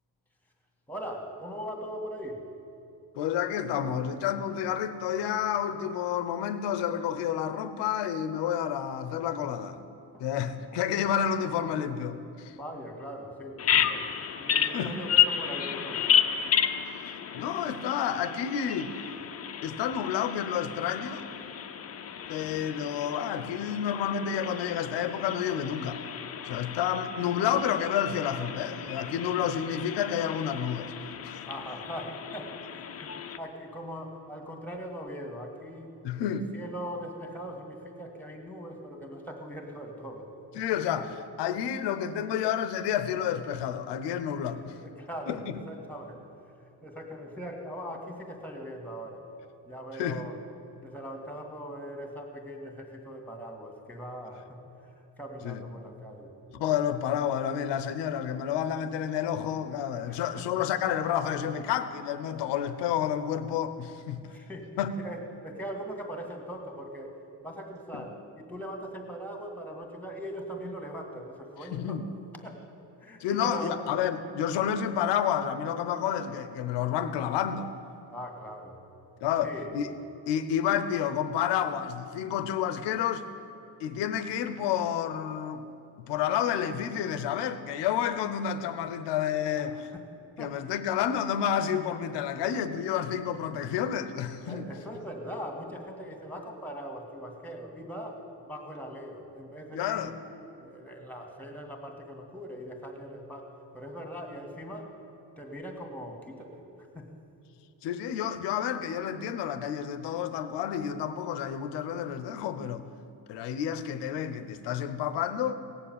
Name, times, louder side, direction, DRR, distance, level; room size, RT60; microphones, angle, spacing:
voice 1, 0.9-2.4 10.1-10.3 10.7-10.8 12.5-14.1 14.4-16.0 31.4-35.9 36.3-40.6 44.5-46.2 46.8-49.2 49.7-50.4 50.8-54.6 54.8-56.3 60.0-60.5 64.3-67.1 67.4-72.0 72.4-72.7 73.0-73.8 78.1-78.8 79.4-79.7 89.6-90.0 90.4-90.5 92.2-92.4 94.5-100.1 100.6-104.9 105.4-106.7 107.0-107.1, equal, 5° left, 2 dB, 1.8 m, -40 dB
voice 2, 3.1-9.8 10.2-12.6 14.7-14.9 17.0-17.1 17.3-19.0 19.6-21.2 22.3-26.0 26.4-30.9 31.2-31.4 36.0-36.5 40.5-44.7 45.3-45.6 50.0-50.2 55.4-55.6 56.5-64.2 64.8-64.9 67.9-68.1 71.7-72.1 73.2-77.7 79.2-79.9 80.3-83.3 83.8-85.6 86.1-89.9 90.4-94.7 99.7-100.1 107.8-112.8 113.3-115.6, left 9 dB, 90° left, 12 dB, 0.9 m, -30 dB
Bird vocalization bird call bird song, 13.6-33.4, left 9 dB, 35° left, 0.7 m, -32 dB
17.0 x 7.1 x 9.1 m, 2.6 s
cardioid pair, 125°, 41 cm